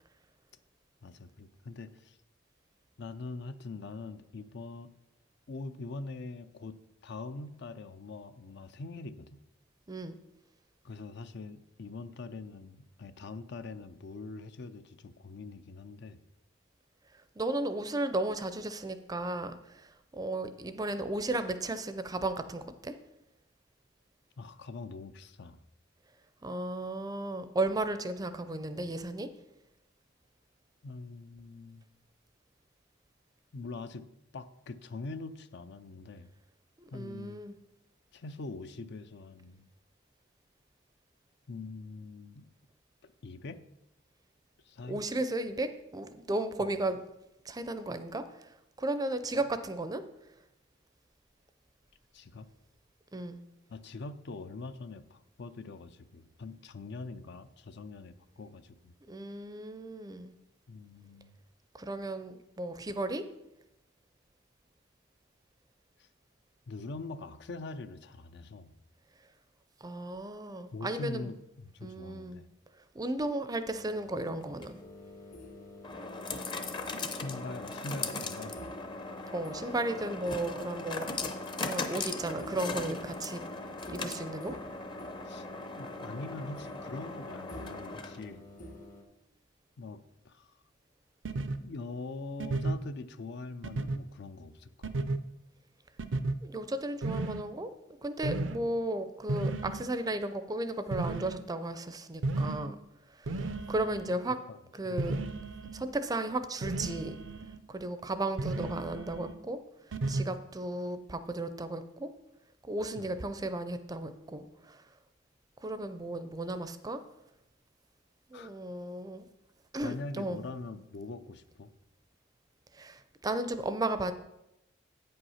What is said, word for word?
맞아. 그리고 근데 나는 하여튼 나는 이번 오, 이번에 곧 다음 달에 엄마 엄마 생일이거든. 응. 그래서 사실 이번 달에는 아니 다음 달에는 뭘 해줘야 될지 좀 고민이긴 한데. 너는 옷을 너무 자주 줬으니까 어, 이번에는 옷이랑 매치할 수 있는 가방 같은 거 어때? 아, 가방 너무 비싸. 어, 얼마를 지금 생각하고 있는데 예산이? 음, 몰라 아직 막 이렇게 정해놓진 않았는데 한 음, 최소 오십에서 한 음, 이백 사이? 오십에서 이백? 너무 범위가 차이 나는 거 아닌가? 그러면은 지갑 같은 거는? 지갑? 음, 나 지갑도 얼마 전에 바꿔드려가지고 한 작년인가 저작년에 바꿔가지고. 음, 음, 그러면 뭐 귀걸이? 근데 우리 엄마가 액세서리를 잘 안 해서 아, 아니면은 옷은 엄청 좋아하는데. 운동할 때 쓰는 거 이런 거는? 신발 신발 좋아하는데. 어, 신발이든 뭐 그런 뭐 그런 옷 있잖아. 그런 거 같이 입을 수 있는 옷? 어, 아니면 혹시 그런 거 말고 혹시 막 여자들이 좋아할 만한 뭐 그런 거 없을까? 여자들이 좋아할 만한 거? 근데 뭐 그 액세서리나 이런 거 꾸미는 거 별로 안 좋아하셨다고 하셨으니까 그러면 이제 확 그 선택사항이 확 줄지. 그리고 가방도 너가 안 한다고 했고 지갑도 바꿔들었다고 했고 그 옷은 네가 평소에 많이 했다고 했고 그러면 뭐, 뭐 남았을까? 어, 만약에 어. 너라면 뭐 받고 싶어? 나는 좀 엄마가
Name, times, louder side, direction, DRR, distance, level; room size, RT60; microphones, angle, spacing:
voice 1, 1.0-2.2 3.0-4.9 5.5-6.8 7.0-9.4 10.8-16.2 24.4-25.6 30.8-31.9 33.5-34.1 34.3-36.3 36.9-37.4 38.1-39.7 41.5-42.5 43.2-43.6 44.6-45.0 46.6-46.8 52.1-52.5 53.7-58.9 60.7-61.3 66.0-66.1 66.7-68.8 70.7-72.5 77.1-78.6 85.2-85.5 85.7-88.4 89.8-90.5 91.6-94.9 98.4-98.5 103.3-103.6 104.5-104.6 104.8-105.0 112.9-113.1 118.3-118.5 119.8-121.7, left 3 dB, 60° left, 12 dB, 0.5 m, -43 dB
voice 2, 17.4-19.5 20.1-22.9 26.4-29.3 36.8-37.5 44.9-47.0 47.5-48.2 48.8-50.0 53.1-53.4 59.1-60.3 61.8-63.2 69.8-71.3 71.8-72.4 73.0-74.8 79.3-81.1 81.6-83.4 83.9-84.6 96.4-97.7 98.0-102.8 103.4-104.4 104.7-105.2 105.7-107.2 107.7-109.6 110.1-112.1 112.6-114.8 115.6-117.0 118.3-119.3 119.7-120.4 122.8-124.1, right 2 dB, 20° right, 10 dB, 0.5 m, -34 dB
sound 1, 73.7-89.0, left 1 dB, 45° left, 1.1 m, -50 dB
sound 2, 74.4-88.4, left 3 dB, 25° left, 0.6 m, -39 dB
sound 3, 91.2-91.6 92.4-92.7 93.6-94.0 94.8-95.2 96.0-96.3 97.0-97.4 98.2-98.6 99.3-99.9 100.9-101.4 102.2-102.7 103.3-104.2 105.0-105.8 106.6-107.6 108.4-109.3 109.9-110.2, right 2 dB, 70° right, 0.5 m, -33 dB
8.6 x 5.4 x 5.6 m, 0.89 s
head